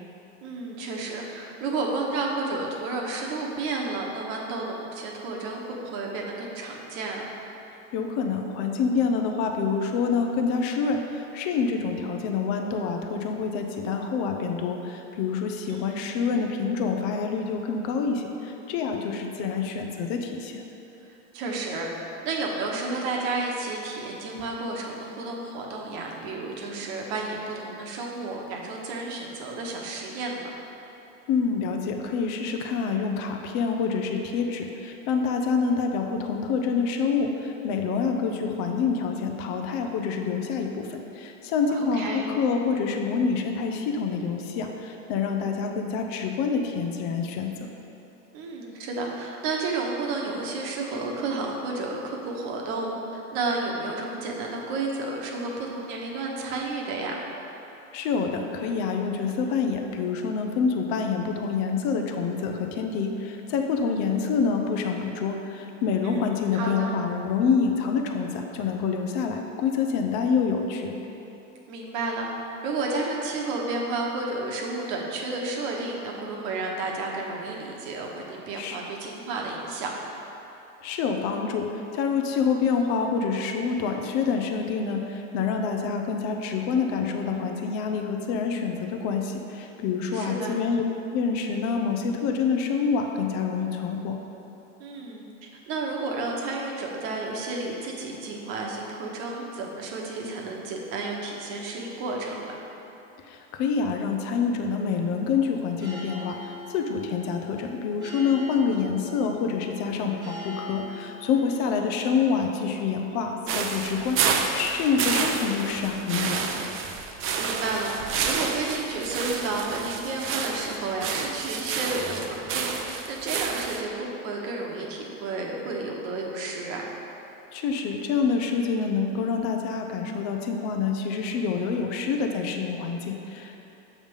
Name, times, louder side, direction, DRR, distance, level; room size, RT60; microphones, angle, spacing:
voice 1, 0.4-7.3 15.7-16.2 21.1-21.9 22.2-30.5 41.7-42.3 48.3-57.2 66.0-67.0 71.7-72.3 72.6-80.1 90.1-90.6 94.8-95.3 95.7-102.6 111.5-111.7 117.3-126.9, right 3 dB, 60° right, -1 dB, 1.2 m, -31 dB
voice 2, 7.9-20.6 31.3-47.5 57.9-71.0 78.6-78.8 80.8-90.8 91.1-94.2 103.2-116.6 127.5-133.6, left 5 dB, 50° left, 3 dB, 0.7 m, -27 dB
sound 1, 103.8-112.9, left 3 dB, 10° right, 1.2 m, -43 dB
sound 2, 113.5-123.8, right 6 dB, 35° right, 0.5 m, -29 dB
7.2 x 3.6 x 5.4 m, 3.0 s
supercardioid pair, 115°, 38 cm